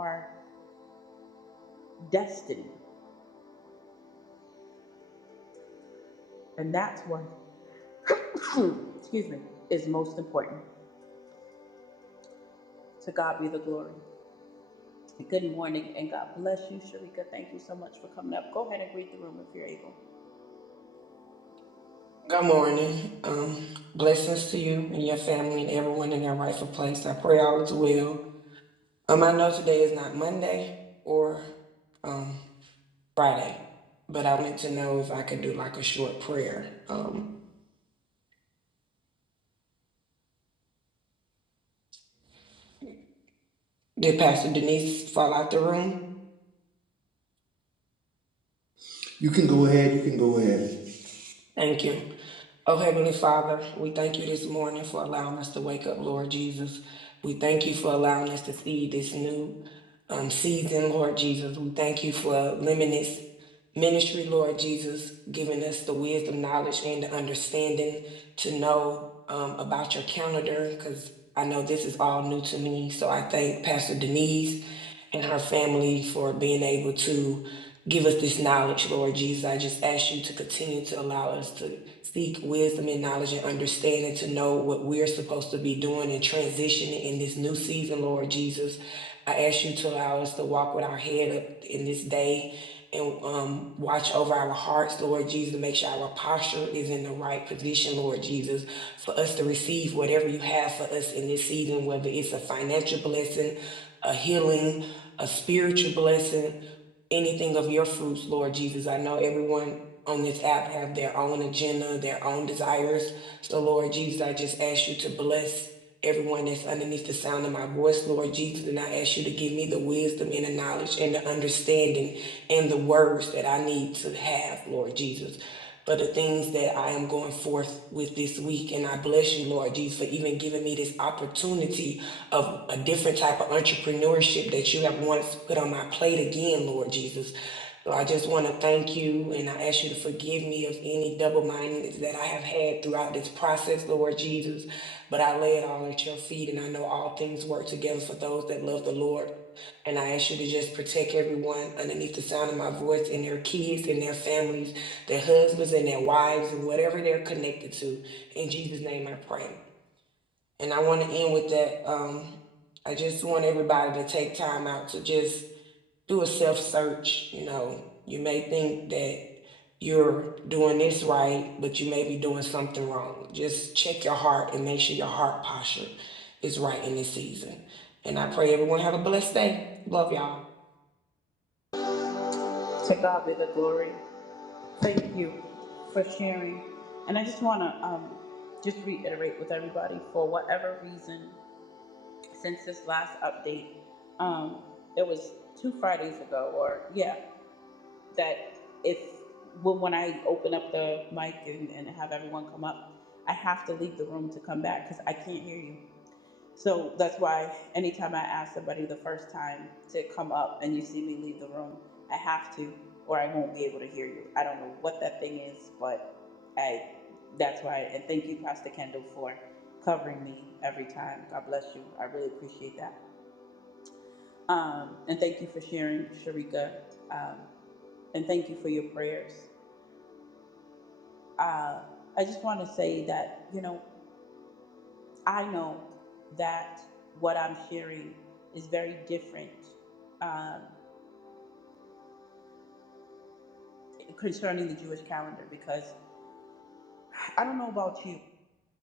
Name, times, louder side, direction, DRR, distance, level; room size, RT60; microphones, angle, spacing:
voice 1, 0.0-22.3 181.7-248.2, left 2 dB, 20° left, 8 dB, 0.6 m, -34 dB
voice 2, 22.2-28.2 28.5-28.6 29.1-30.7 31.0-31.5 32.0-32.4 33.2-33.6 34.1-37.3 42.8-42.9 44.0-46.0 51.6-59.8 60.1-63.2 63.7-106.7 107.1-109.8 110.1-115.7 116.0-159.6 160.6-162.4 162.8-165.4 166.1-167.8 168.1-180.4, right 3 dB, 25° right, 5 dB, 1.1 m, -27 dB
voice 3, 48.8-51.3, right 3 dB, 45° right, 3 dB, 1.6 m, -23 dB
11.0 x 9.5 x 3.0 m, 1.0 s
cardioid pair, 90°, 20 cm